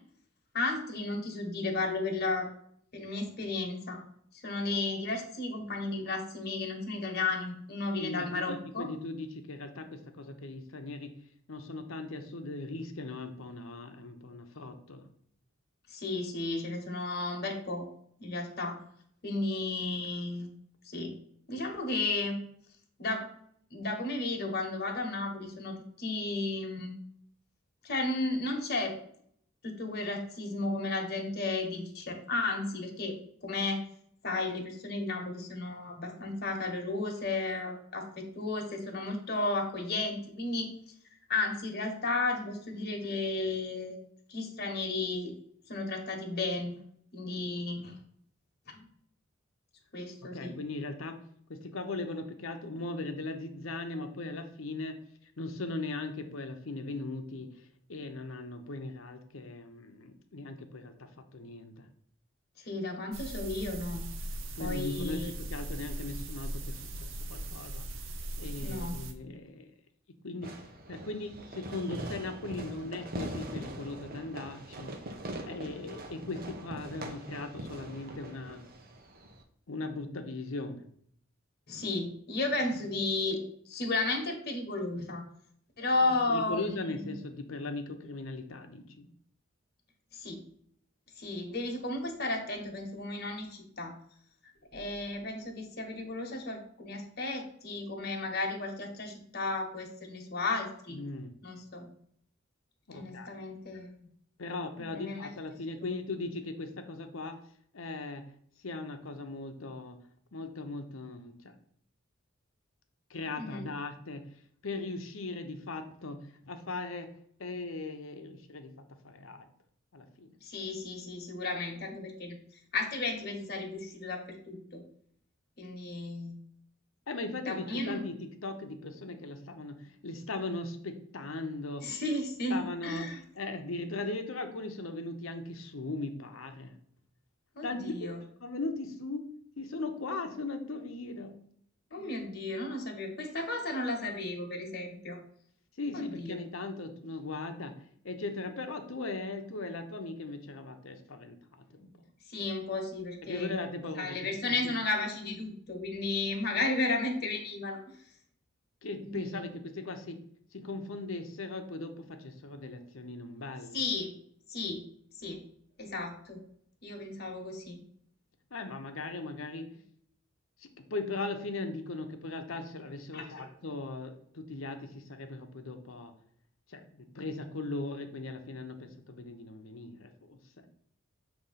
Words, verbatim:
Altri non ti so dire, parlo per la per mia esperienza. Ci sono dei diversi compagni di classe miei che non sono italiani, uno viene dal Quindi, quindi- Marocco. quindi tu dici che in realtà questa cosa che gli stranieri non sono tanti al sud rischiano è un po' una, è un po' una frottola. Sì, sì, ce ne sono un bel po' in realtà. Quindi sì, diciamo che da, da come vedo quando vado a Napoli sono tutti, mh, cioè n- non c'è tutto quel razzismo come la gente dice, anzi, perché come sai, le persone di Napoli sono abbastanza calorose, affettuose, sono molto accoglienti, quindi anzi, in realtà ti posso dire che tutti gli stranieri sono trattati bene, quindi su questo Ok, sì. quindi in realtà questi qua volevano più che altro muovere della zizzania, ma poi alla fine non sono neanche poi alla fine venuti e non hanno poi in realtà che, mm, neanche poi in realtà fatto niente. Sì, da quanto so io no. Noi non mi conosce Poi più che altro neanche nessun altro che è successo qualcosa. no. E, e quindi, cioè, quindi secondo te Napoli non è così pericolosa da andarci e, e questi qua avevano creato solamente una, una brutta visione. Sì, io penso di sicuramente è pericolosa, però Pericolosa nel mh, senso di per la microcriminalità, dici? sì, sì, devi comunque stare attento, penso come in ogni città. Eh, penso che sia pericolosa su alcuni aspetti, come magari qualche altra città può esserne su altri, Mm, non so, ok. onestamente Però, però non è di mai mai fatto alla fine, successo. quindi tu dici che questa cosa qua eh, sia una cosa molto, molto, molto, cioè, creata ad Mhm. arte per riuscire di fatto a fare, eh, riuscire di fatto a fare hype alla fine. Sì, sì, sì, sicuramente, anche perché altrimenti penso sarebbe uscito dappertutto. Quindi Eh, ma infatti ho da- visto io non... tanti TikTok di persone che la stavano, le stavano aspettando, Sì, sì. stavano, eh, addirittura, addirittura alcuni sono venuti anche su, mi pare. Tanti Oddio. sono venuti su, sì, sono qua, sono a Torino. Oh mio Dio, non lo sapevo. Questa cosa non la sapevo, per esempio. Sì, sì, perché Oddio. ogni tanto uno guarda, eccetera, però tu e, tu e la tua amica invece eravate spaventate un po', Sì, un po' sì, perché voi perché avevate paura sai, che le persone questi, sono capaci di tutto, quindi magari veramente venivano. che pensavi Quindi che questi qua si, si confondessero e poi dopo facessero delle azioni non belle. sì, sì, sì, esatto. Io pensavo così. Eh, ma magari, magari, sì, che poi però alla fine dicono che poi in realtà se l'avessero fatto tutti gli altri si sarebbero poi dopo, cioè, presa con loro e quindi alla fine hanno pensato bene di non venire, forse.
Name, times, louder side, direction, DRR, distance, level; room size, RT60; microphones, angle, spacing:
voice 1, 0.5-2.5 2.9-4.0 4.4-8.9 15.9-17.9 18.2-18.8 19.2-20.5 20.9-21.2 21.5-22.4 23.0-23.3 23.7-26.9 27.8-29.0 29.6-33.2 33.4-33.8 34.2-40.7 41.3-44.0 44.3-45.3 45.7-46.8 47.1-47.9 48.7-48.8 49.9-50.5 62.6-64.1 64.6-65.3 68.6-69.0 81.7-85.2 85.8-87.1 90.1-90.4 91.2-93.9 94.7-101.0 101.4-101.9 102.9-104.1 104.8-105.3 105.8-105.9 113.4-113.7 120.4-122.4 122.7-124.8 125.6-126.4 127.4-128.0 131.8-133.2 137.5-138.2 141.9-145.2 145.9-146.4 152.3-153.6 153.9-157.8 159.0-159.4 163.7-164.1 164.5-164.8 165.2-165.4 165.8-166.4 166.8-167.8 173.1-173.5, left 2 dB, 55° left, 2 dB, 1.3 m, -34 dB
voice 2, 8.0-11.1 11.5-15.0 50.2-51.2 51.5-55.0 55.4-61.9 64.6-67.9 68.4-69.7 70.2-70.6 70.9-74.9 75.5-78.6 79.7-80.8 86.3-89.1 100.9-101.3 102.9-103.4 104.4-107.4 107.7-108.2 108.6-110.0 110.3-111.5 113.1-114.2 114.6-116.2 116.4-117.1 117.4-118.7 119.0-119.5 119.9-120.3 127.1-132.0 132.5-136.8 137.6-138.1 138.4-139.3 139.6-141.4 142.0-142.1 145.8-147.7 148.0-151.9 153.2-154.2 154.4-154.7 158.8-160.2 160.5-163.8 168.5-169.8 170.6-176.1 176.7-180.6, left 2 dB, 85° left, 6 dB, 0.8 m, -39 dB
gray noise, 63.1-69.1, right 1 dB, 75° right, 0.7 m, -39 dB
Fireworks, 70.4-79.4, right 1 dB, 50° right, 0.8 m, -42 dB
6.9 x 2.9 x 5.7 m, 0.64 s
head